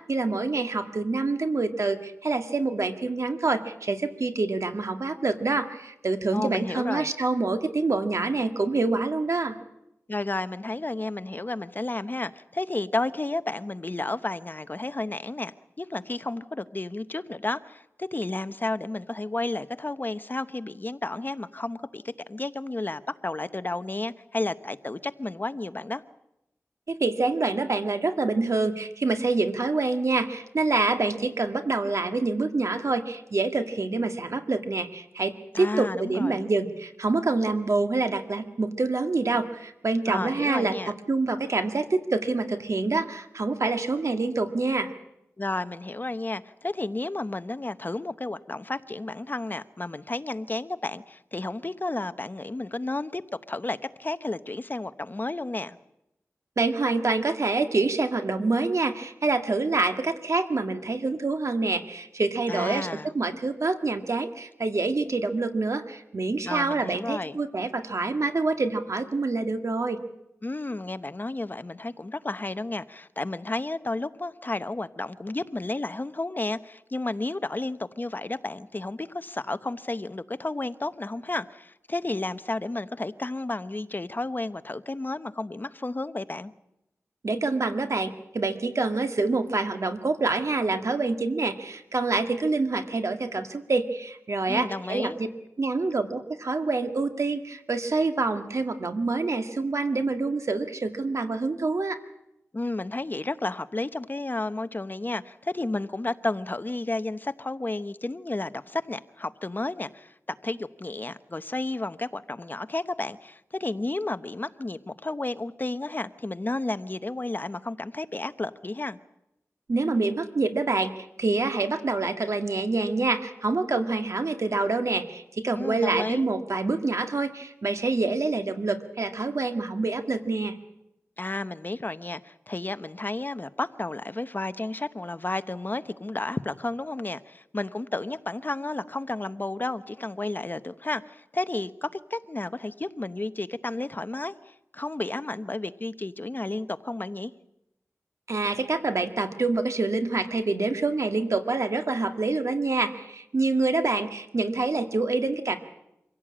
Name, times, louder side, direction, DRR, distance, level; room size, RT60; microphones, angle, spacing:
voice 1, 0.1-9.6 26.9-44.9 56.6-62.9 63.1-70.0 87.2-95.3 95.6-102.0 119.7-130.6 148.3-155.6, right 3 dB, 70° right, 7 dB, 1.9 m, -26 dB
voice 2, 6.3-7.1 10.1-22.0 22.3-26.0 35.5-36.4 40.1-40.9 45.4-55.8 62.5-63.1 66.4-67.4 70.4-86.5 94.5-95.2 102.5-119.0 125.5-126.3 131.2-147.3, left 2 dB, 35° left, 12 dB, 0.9 m, -32 dB
25.0 x 16.5 x 8.7 m, 0.87 s
wide cardioid pair, 65°, 5 cm